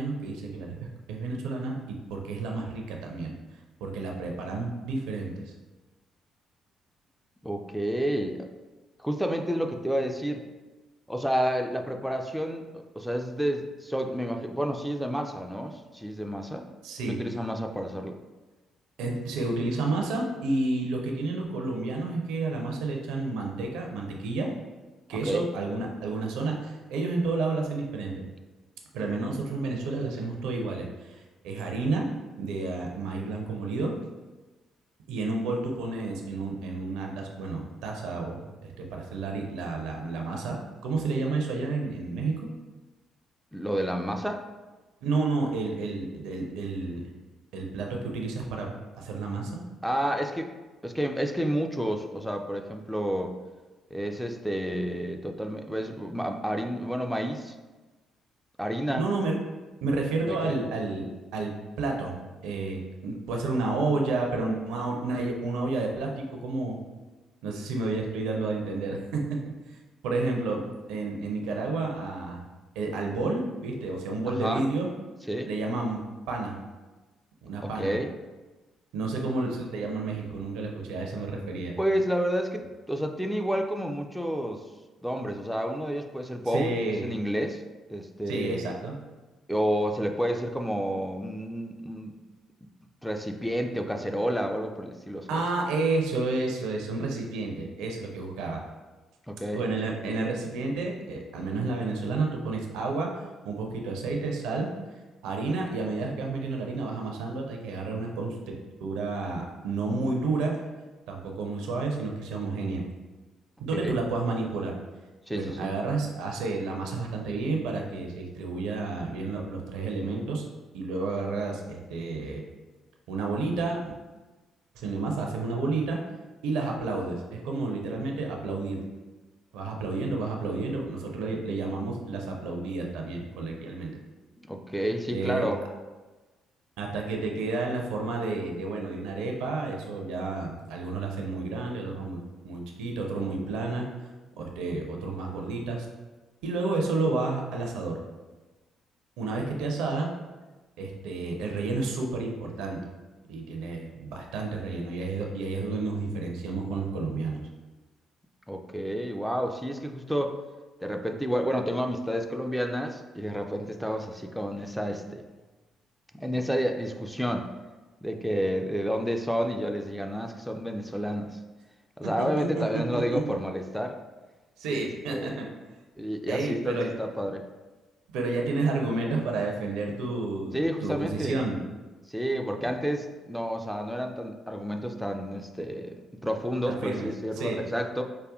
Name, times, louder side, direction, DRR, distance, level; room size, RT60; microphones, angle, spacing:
voice 1, 0.0-3.3 3.8-5.3 16.8-17.2 19.0-24.5 25.1-28.2 28.9-32.1 32.4-33.9 35.1-40.6 40.8-42.5 45.0-47.0 47.5-48.7 48.9-49.6 59.0-59.3 59.8-61.5 61.8-62.2 62.4-66.8 67.4-69.2 69.7-69.8 70.0-70.6 70.9-72.4 72.8-74.9 75.5-76.0 76.3-76.6 77.4-77.9 78.9-81.8 86.5-87.1 88.3-88.9 95.3-98.6 99.5-104.7 105.2-108.3 108.8-110.6 111.1-112.8 113.6-114.8 115.3-120.4 120.7-122.4 123.1-123.9 124.8-126.0 126.4-128.8 129.5-133.9 135.1-135.4 136.8-142.2 142.4-143.9 144.4-145.9 146.4-148.0 149.2-150.1 150.8-152.8 153.3-157.4 172.2-173.2 174.6-175.5 176.3-176.9 178.1-181.6 182.6-182.7 186.7-187.1 187.4-187.6, right 3 dB, 65° right, 1 dB, 0.4 m, -30 dB
voice 2, 7.4-8.5 9.0-10.4 11.1-16.6 17.1-18.2 25.1-25.5 43.5-44.4 49.8-50.5 50.8-53.3 53.9-57.6 58.6-59.1 60.2-60.5 74.3-74.6 75.3-75.5 77.6-78.1 81.8-82.6 82.9-84.6 85.0-87.6 87.9-88.6 89.5-92.1 93.0-95.3 99.3-99.6 113.7-114.0 115.3-115.7 134.4-135.6 158.5-160.4 160.8-165.2 166.1-167.5 168.0-171.4 172.0-174.0 174.7-175.4 176.0-177.4 180.5-181.5 182.1-188.0, equal, ahead, 3 dB, 0.3 m, -30 dB
4.7 x 2.2 x 2.4 m, 1.2 s
figure-of-eight pair, 45°, 0 cm